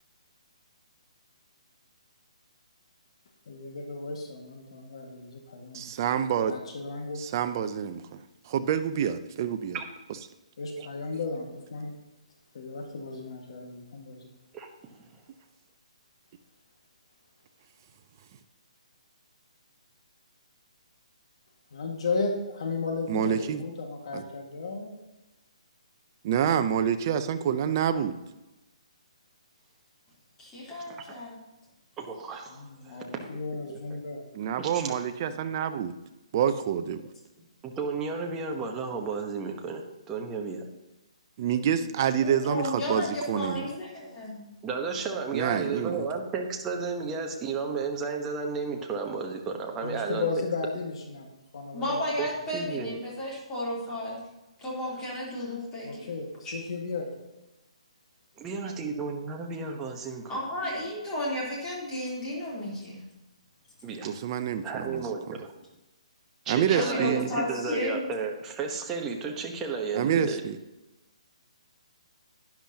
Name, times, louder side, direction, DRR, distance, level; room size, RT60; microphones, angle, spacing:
voice 1, 3.5-5.9 6.1-7.2 10.6-11.9 12.5-14.3 21.7-24.9 32.5-34.2 49.8-51.3 51.5-52.1 55.8-57.1, left 4 dB, 55° left, 1 dB, 1.9 m, -34 dB
voice 2, 5.7-6.5 7.2-8.2 8.4-9.8 10.8-10.9 23.1-23.6 24.1-24.2 26.2-28.2 34.3-35.9 36.3-37.0 41.4-43.7 45.3-46.1 64.0-65.3 66.5-67.3 69.9-70.6, right 8 dB, 30° right, 10 dB, 0.6 m, -27 dB
voice 3, 30.4-31.4 42.2-44.4 51.7-54.2 54.6-56.1 56.4-56.5 60.3-63.0 66.7-68.0, left 1 dB, 15° left, -6 dB, 3.4 m, -33 dB
voice 4, 32.0-33.1 33.7-34.0 34.6-34.8 37.6-39.8 40.1-40.6 44.6-50.4 52.2-52.3 52.5-52.9 58.4-60.4 63.8-64.1 64.6-65.4 66.4-70.4, right 5 dB, 15° right, 2 dB, 1.0 m, -33 dB
12.0 x 10.0 x 2.9 m, 0.99 s
hypercardioid pair, 165°, 4 cm